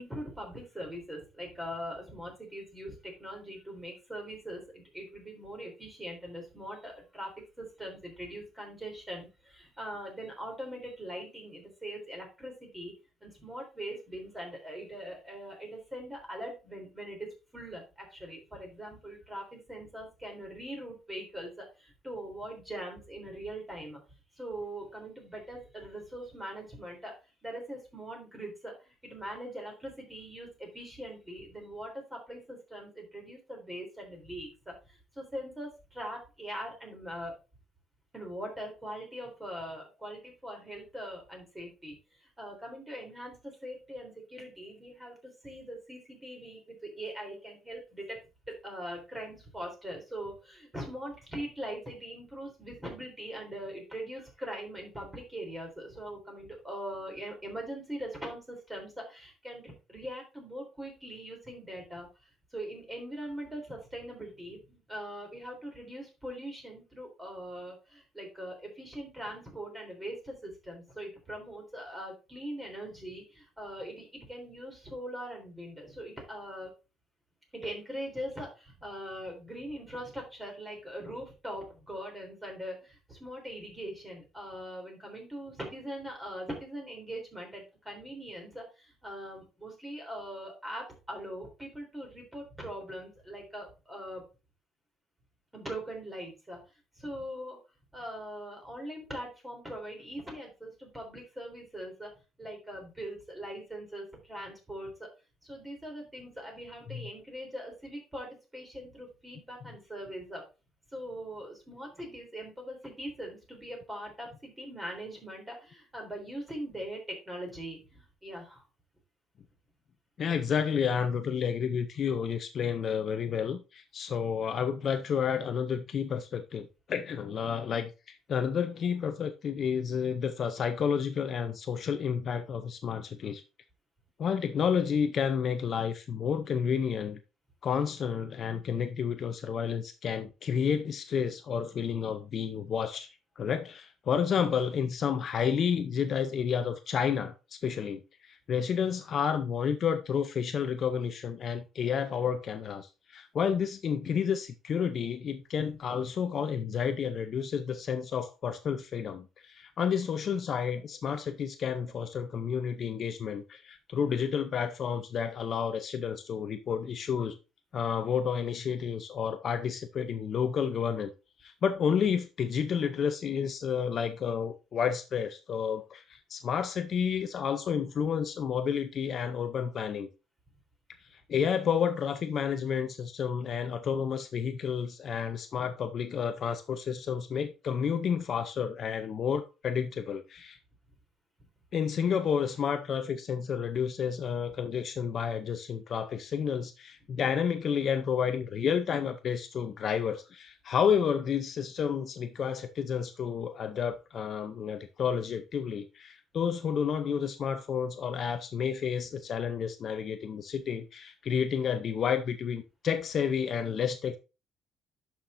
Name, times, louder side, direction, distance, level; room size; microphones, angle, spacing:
voice 1, 0.0-12.9 13.2-24.0 24.4-27.1 27.4-37.4 38.1-42.0 42.4-48.2 48.5-62.1 62.5-76.7 77.5-94.3 95.5-96.6 97.0-97.6 97.9-105.1 105.4-110.4 110.9-118.6, equal, 10° right, 3.5 m, -41 dB
voice 2, 120.2-133.4 134.2-137.2 137.6-143.1 143.4-167.4 167.7-171.1 171.4-180.1 181.1-190.6 191.7-214.2, left 7 dB, 45° left, 0.6 m, -30 dB
11.5 x 5.8 x 2.6 m
cardioid pair, 140°, 0 cm